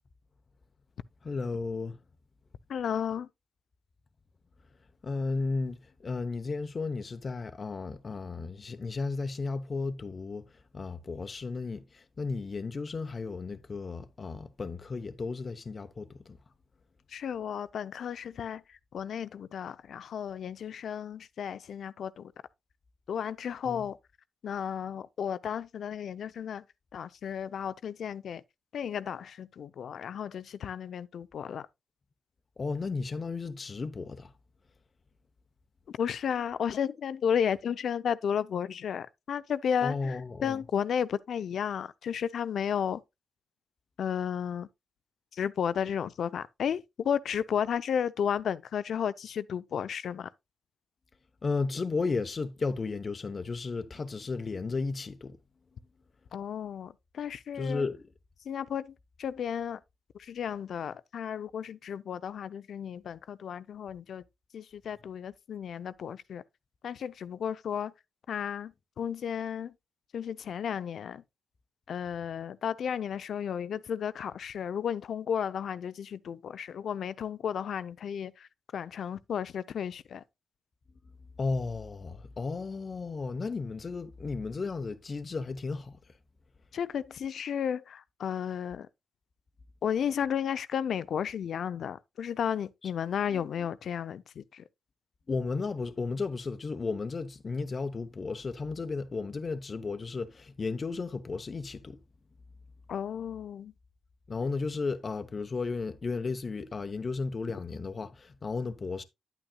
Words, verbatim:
Hello，Hello，嗯呃，你之前说你是在啊啊，现你现在是在新加坡读啊博士，那你那你研究生还有那个啊本科也都是在新加坡读的吗？是我本科是在国内读的，然后研究生是在新加坡读的。读完之哦后呢，我当时的那个研究生的导师把我推荐给另一个导师读博，然后我就去他那边读博了。哦，那你相当于是直博的。不是啊，我是先读了研究生，再读了博士。他这哦边跟哦国内不太一样，就是他没有，嗯、直博的这种说法。哎，不过直博他是读完本科之后继续读博士吗？呃，直博也是要读研究生的，就是它只是连着一起读，哦，但是就是新加坡这边不是这样的，他如果是直博的话，就是你本科读完之后，你就继续再读一个四年的博士，但是只不过说他中间就是前两年，呃，到第二年的时候有一个资格考试，如果你通过了的话，你就继续读博士；如果没通过的话，你可以转成硕士退学。哦哦，那你们这个你们这样子的机制还挺好的。这个机制，呃，我印象中应该是跟美国是一样的，不知道你你们那儿有没有这样的机制？我们那不是，我们这不是的，就是我们这你只要读博士，他们这边的我们这边的直博就是研究生和博士一起读，哦，然后呢就是啊、呃比如说有点有点类似于啊、呃研究生读两年的话，然后呢博士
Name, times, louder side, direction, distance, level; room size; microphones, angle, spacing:
voice 1, 1.2-2.0 5.0-10.4 10.7-16.4 23.6-23.8 32.6-34.3 39.8-40.6 51.4-55.4 57.6-58.0 81.4-85.9 93.3-93.4 95.3-102.0 104.3-109.0, left 4 dB, 45° left, 0.9 m, -34 dB
voice 2, 2.7-3.3 17.1-22.3 23.1-24.0 24.4-26.6 26.9-28.4 28.7-31.7 35.9-43.0 44.0-44.7 45.3-50.3 56.3-57.9 58.4-59.8 60.1-64.2 64.5-66.4 66.8-67.9 68.3-69.7 70.1-71.2 71.9-80.2 86.7-88.9 89.8-94.6 102.9-103.7, left 8 dB, 75° left, 0.5 m, -33 dB
10.0 x 8.9 x 2.3 m
cardioid pair, 70°, 0 cm